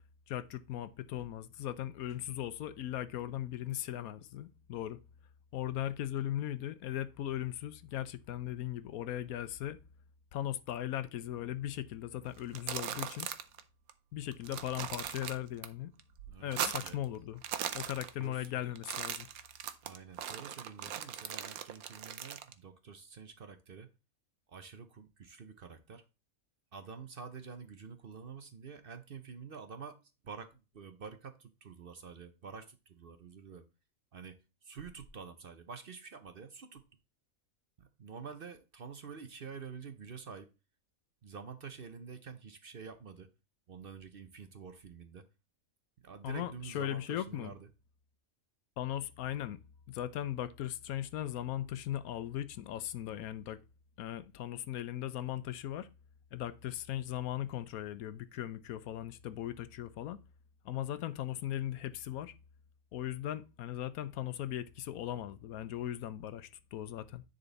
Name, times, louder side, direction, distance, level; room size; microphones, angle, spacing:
voice 1, 0.3-5.0 5.5-9.8 10.3-13.3 14.1-15.9 16.4-17.4 17.7-19.3 46.2-47.5 48.8-49.6 49.9-53.6 54.0-55.9 56.3-60.2 60.6-62.3 62.9-67.2, left 12 dB, 85° left, 1.2 m, -38 dB
sound 1, 12.4-13.6 13.9-14.0 14.3-15.7 16.0-17.0 17.3-18.5 18.8-22.5, right 9 dB, 85° right, 1.2 m, -39 dB
voice 2, 16.3-17.0 18.2-18.7 19.8-23.9 24.5-26.0 26.7-33.7 34.1-36.8 37.8-40.5 41.2-43.3 43.7-45.3 46.0-47.7, right 6 dB, 50° right, 0.8 m, -48 dB
10.0 x 4.1 x 4.0 m
omnidirectional pair, 1.5 m